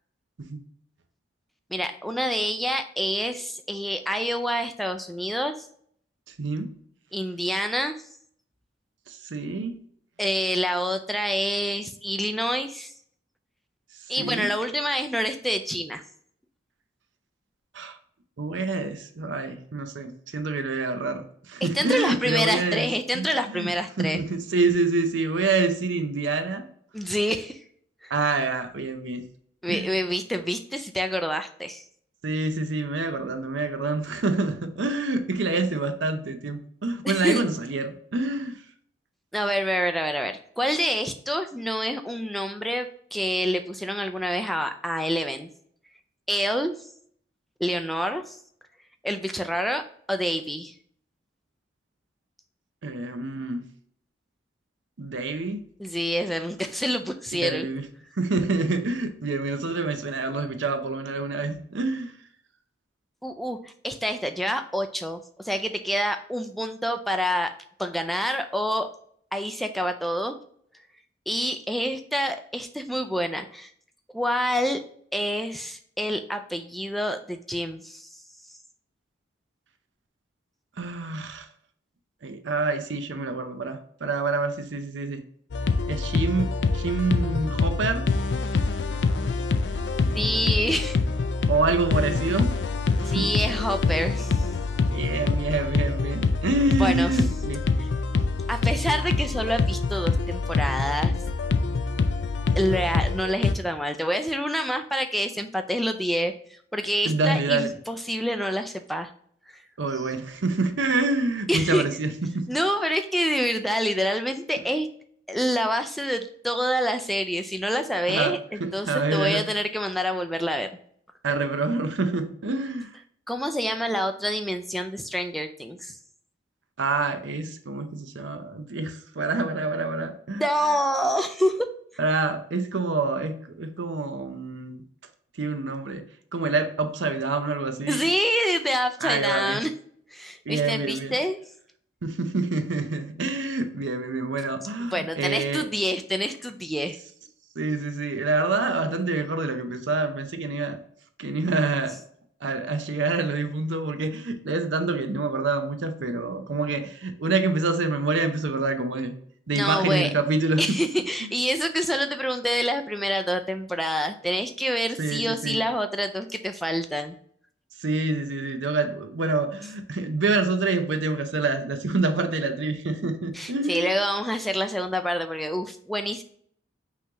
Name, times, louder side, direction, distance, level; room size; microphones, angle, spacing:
voice 1, 1.7-5.6 7.1-8.0 10.2-12.9 14.1-16.0 21.6-24.2 26.9-27.6 28.0-28.1 29.6-31.8 37.0-37.5 39.3-45.5 46.3-46.9 47.6-48.4 49.0-49.8 50.1-50.7 55.8-57.7 63.2-67.5 67.8-68.9 69.3-70.4 71.3-73.7 74.1-74.8 75.1-78.1 90.1-91.0 93.1-94.5 96.8-97.1 97.8-97.9 98.5-101.1 102.6-106.3 106.7-109.1 109.9-110.0 111.5-111.9 112.5-114.9 115.3-120.7 123.3-126.0 130.3-131.7 137.9-139.7 140.1-141.4 144.9-147.0 159.5-160.1 160.6-167.2 173.3-176.2, equal, ahead, 0.3 m, -27 dB
voice 2, 6.4-6.7 9.1-9.8 14.2-14.5 17.7-18.0 18.4-22.9 23.1-23.7 24.0-26.7 28.1-29.2 29.7-29.9 32.2-38.6 52.8-53.6 55.0-55.6 57.4-57.9 58.2-62.1 80.8-81.5 82.2-85.2 85.9-88.1 91.5-92.6 93.0-93.3 94.9-97.6 107.0-107.7 109.8-112.5 118.1-119.4 121.2-122.9 126.8-130.4 132.0-134.8 135.4-136.0 136.3-138.0 139.0-139.6 140.5-141.2 142.0-145.6 147.6-150.8 151.2-152.0 152.4-159.1 159.5-160.8 161.2-161.3 165.0-165.6 167.8-173.9, right 3 dB, 85° right, 0.6 m, -27 dB
sound 1, 85.5-103.5, left 4 dB, 70° left, 0.4 m, -25 dB
5.5 x 3.1 x 2.9 m
head